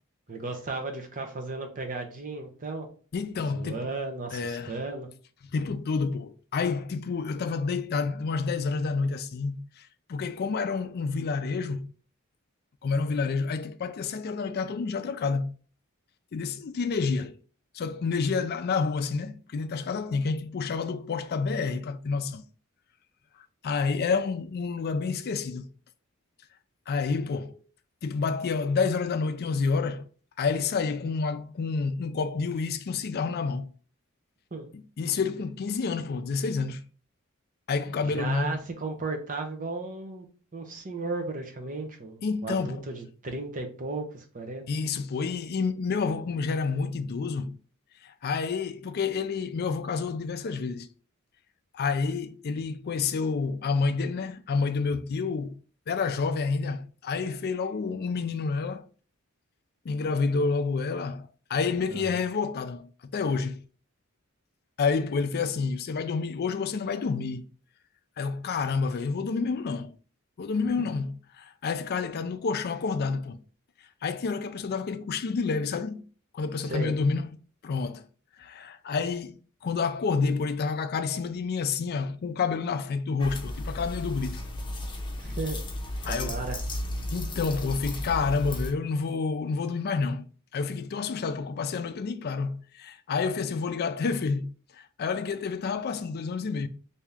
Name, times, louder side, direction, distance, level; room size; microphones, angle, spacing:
voice 1, 0.3-2.9 3.5-5.1 34.5-34.7 38.0-40.3 40.5-44.7 61.9-62.0 70.8-70.9 76.6-76.9 85.2-85.6 86.1-86.6, right 3 dB, 40° right, 0.8 m, -35 dB
voice 2, 3.1-3.9 4.3-4.8 5.4-11.9 12.8-15.5 16.3-17.4 17.7-22.4 23.6-25.7 26.9-27.6 28.0-30.1 30.4-33.7 35.0-36.8 37.7-38.6 42.2-42.9 44.7-47.6 48.0-50.9 51.7-55.6 55.9-58.8 59.9-63.6 64.8-67.5 68.2-70.0 70.4-73.4 74.0-76.1 76.3-77.3 77.6-78.0 78.4-79.3 79.6-84.4 86.0-86.4 87.1-94.5 95.0-96.7, left 4 dB, 50° left, 0.4 m, -29 dB
sound 1, 83.2-88.7, left 1 dB, 20° left, 0.8 m, -34 dB
3.5 x 2.7 x 3.4 m
head